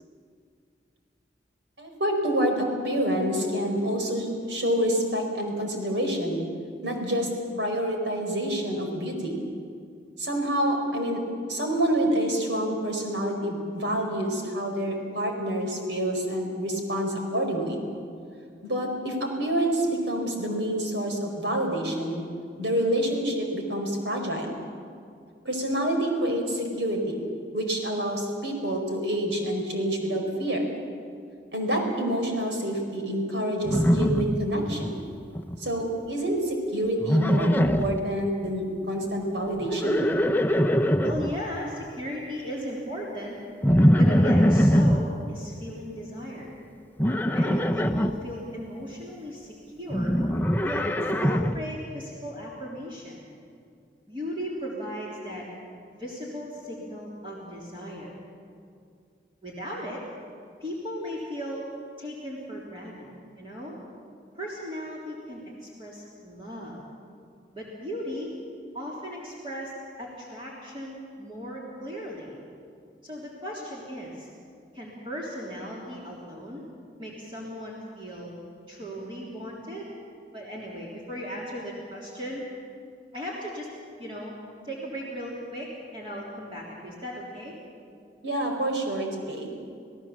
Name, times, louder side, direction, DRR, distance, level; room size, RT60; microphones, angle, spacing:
voice 1, 1.8-6.4 6.8-7.3 7.6-9.4 10.2-11.2 11.5-17.8 18.6-22.2 22.6-24.6 25.4-27.3 27.5-30.7 31.5-35.0 35.6-40.0 88.2-89.5, right 1 dB, 90° right, 2 dB, 4.6 m, -27 dB
Livestock farm animals working animals, 33.6-34.9 35.2-35.7 37.0-38.0 39.6-41.3 43.6-45.0 47.0-48.1 49.9-51.6, equal, 10° left, 0.7 m, -22 dB
voice 2, 41.0-43.4 43.9-46.5 47.3-50.1 50.6-53.2 54.1-55.5 55.9-58.1 59.4-60.0 60.6-61.6 62.0-63.1 63.4-63.8 64.3-66.8 67.5-68.4 68.7-69.7 70.0-72.3 73.0-74.3 74.7-76.6 77.0-78.4 78.7-79.9 80.3-82.4 83.1-83.7 84.0-84.3 84.6-87.6, equal, 30° right, -5 dB, 3.5 m, -37 dB
27.5 x 17.0 x 7.4 m, 2.3 s
head